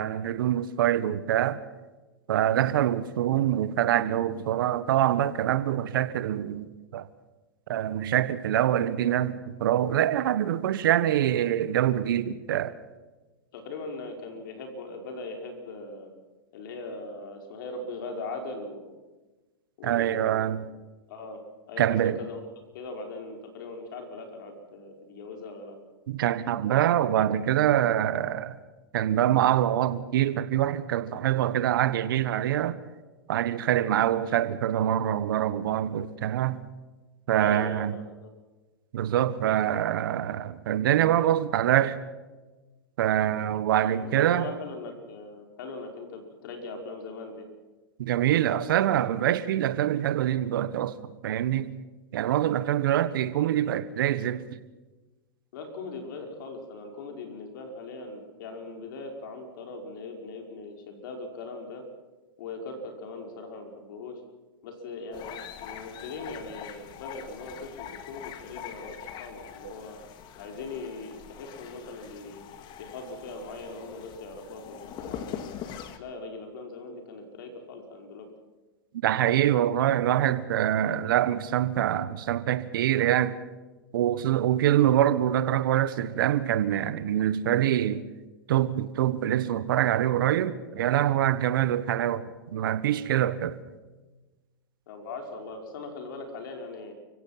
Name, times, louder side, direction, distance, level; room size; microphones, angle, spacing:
voice 1, 0.0-1.6 2.3-7.0 7.7-12.7 19.8-20.6 21.8-22.2 26.1-28.5 28.9-32.8 33.3-36.7 37.3-37.9 38.9-42.0 43.0-44.5 48.0-50.9 51.2-51.7 52.1-54.4 69.6-69.7 78.9-83.4 83.9-88.0 88.5-92.2 92.5-93.6, right 11 dB, 65° right, 1.4 m, -25 dB
voice 2, 13.5-16.1 16.5-18.9 19.8-20.5 21.1-21.4 21.7-22.4 22.7-25.8 37.4-38.3 43.7-47.5 55.5-61.8 62.4-64.2 64.6-70.0 70.4-72.4 72.8-75.6 76.0-78.3 94.9-96.9, left 3 dB, 60° left, 5.6 m, -40 dB
sound 1, 65.1-76.0, left 9 dB, 40° left, 2.1 m, -43 dB
30.0 x 16.5 x 6.0 m
hypercardioid pair, 110°, 12 cm